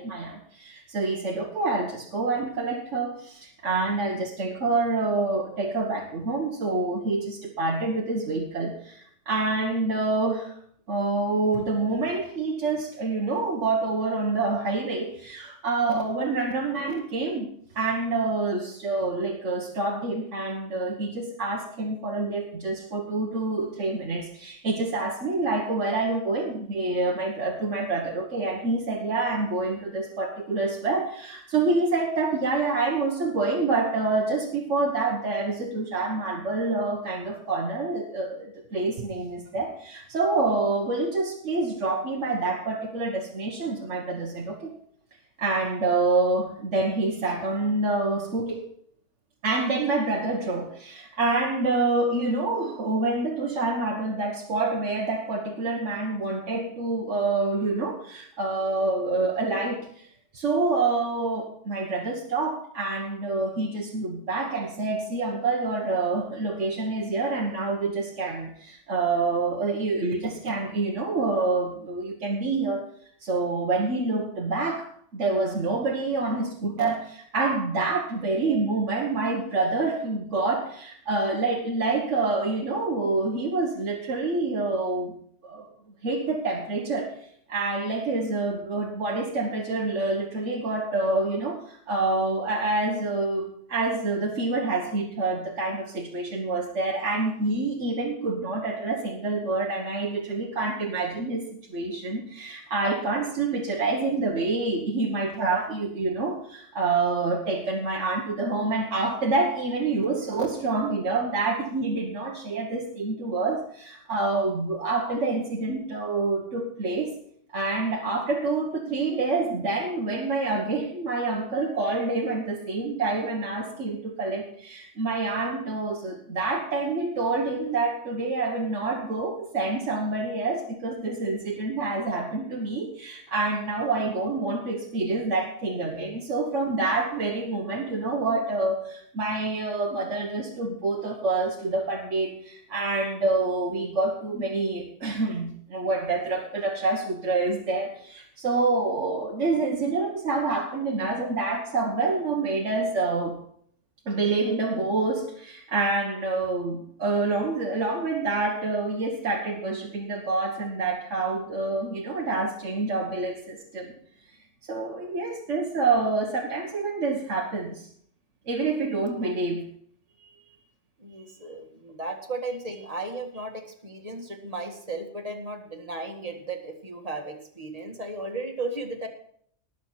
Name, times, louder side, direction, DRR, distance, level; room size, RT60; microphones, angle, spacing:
voice 1, 0.0-10.6 10.9-17.5 17.7-44.7 45.4-48.6 49.4-60.1 60.3-72.8 73.2-85.1 85.4-85.7 86.0-87.2 87.5-101.4 101.7-117.1 117.5-153.4 154.1-163.9 164.7-167.9 168.5-169.6 170.2-170.3, right 3 dB, 85° right, -1 dB, 1.7 m, -27 dB
voice 2, 171.0-179.1, right 2 dB, 30° right, 3 dB, 1.9 m, -35 dB
19.5 x 7.2 x 4.4 m, 0.63 s
omnidirectional pair, 1.2 m